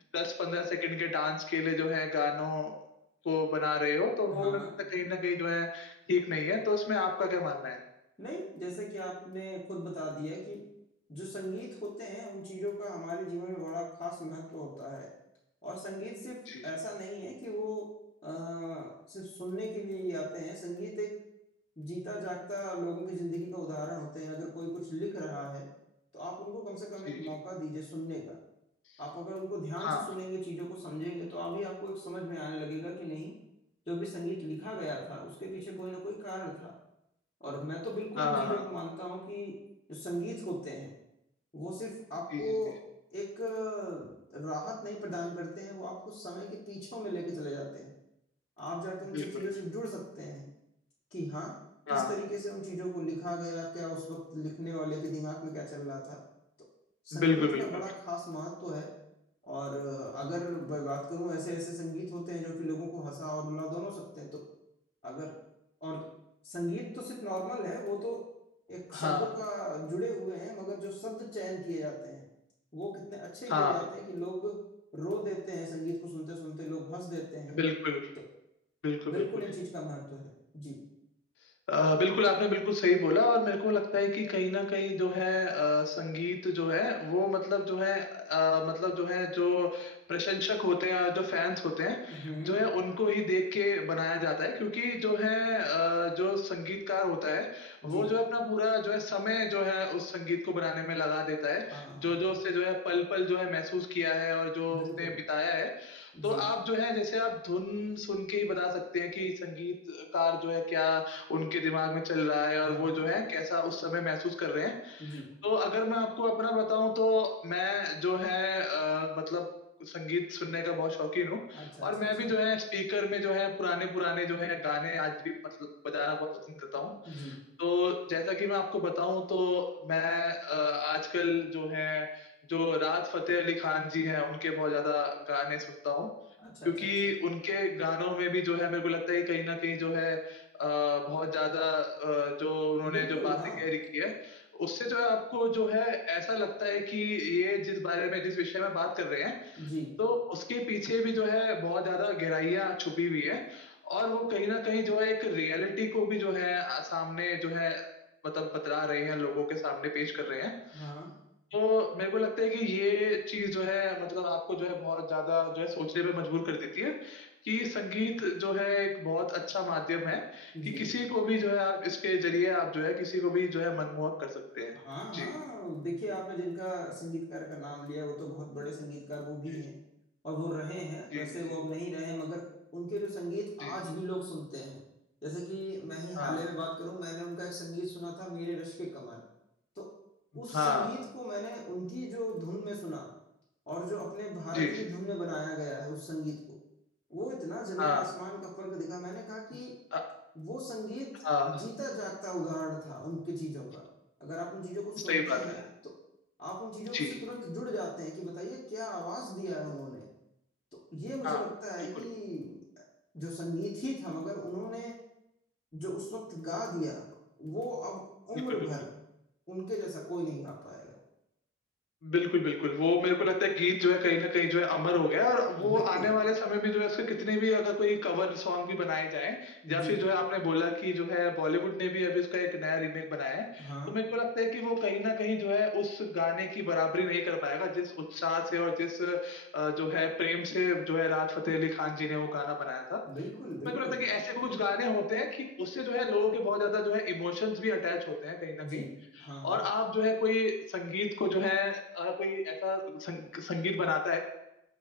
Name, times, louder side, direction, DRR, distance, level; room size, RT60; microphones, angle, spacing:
voice 1, 0.1-2.8 3.2-4.6 4.9-7.8 16.5-16.6 27.1-27.2 29.8-30.1 38.2-38.6 42.3-42.7 49.1-49.4 51.9-52.1 57.1-57.6 68.9-69.3 73.5-73.8 77.5-78.1 78.8-79.2 81.7-119.5 119.8-125.3 125.6-126.2 126.6-136.1 136.6-149.7 150.0-157.9 158.3-160.9 161.5-174.7 175.1-175.3 179.5-179.6 181.1-181.5 183.6-183.8 186.2-186.4 190.5-190.9 194.5-194.7 197.8-198.0 199.9-200.0 201.2-201.6 205.1-205.5 206.9-207.1 211.2-211.5 211.9-212.1 222.0-243.0 243.6-248.8 249.4-254.2, left 4 dB, 85° left, 4 dB, 0.4 m, -30 dB
voice 2, 4.3-4.7 8.2-10.6 11.1-15.1 15.6-16.4 16.6-17.9 18.2-21.1 21.8-25.6 26.1-28.4 29.0-33.3 33.9-36.7 37.4-39.6 39.9-40.9 41.5-42.8 43.1-47.9 48.6-50.5 51.1-51.5 51.9-56.2 57.0-58.9 59.4-64.4 65.0-65.3 65.8-66.0 66.4-68.2 68.7-72.3 72.7-74.6 74.9-77.6 78.1-78.2 79.0-80.8 92.1-92.6 97.8-98.1 101.7-102.2 104.7-105.2 106.1-106.4 112.6-113.0 115.0-115.3 121.5-121.9 127.1-127.4 136.4-136.9 142.8-143.6 149.6-149.9 160.7-161.1 170.5-170.8 174.7-179.7 180.2-182.5 182.7-184.8 185.2-189.2 189.7-189.9 190.3-193.1 193.7-196.6 197.1-199.7 200.3-201.1 201.4-203.8 204.2-205.9 206.4-210.1 210.9-212.6 213.1-215.0 215.7-217.0 217.4-218.9 219.5-221.0 225.6-226.1 229.6-230.0 233.6-234.0 243.1-244.0 248.5-248.9 249.2-249.6, equal, 30° left, -8 dB, 0.7 m, -38 dB
5.5 x 2.2 x 3.4 m, 0.81 s
head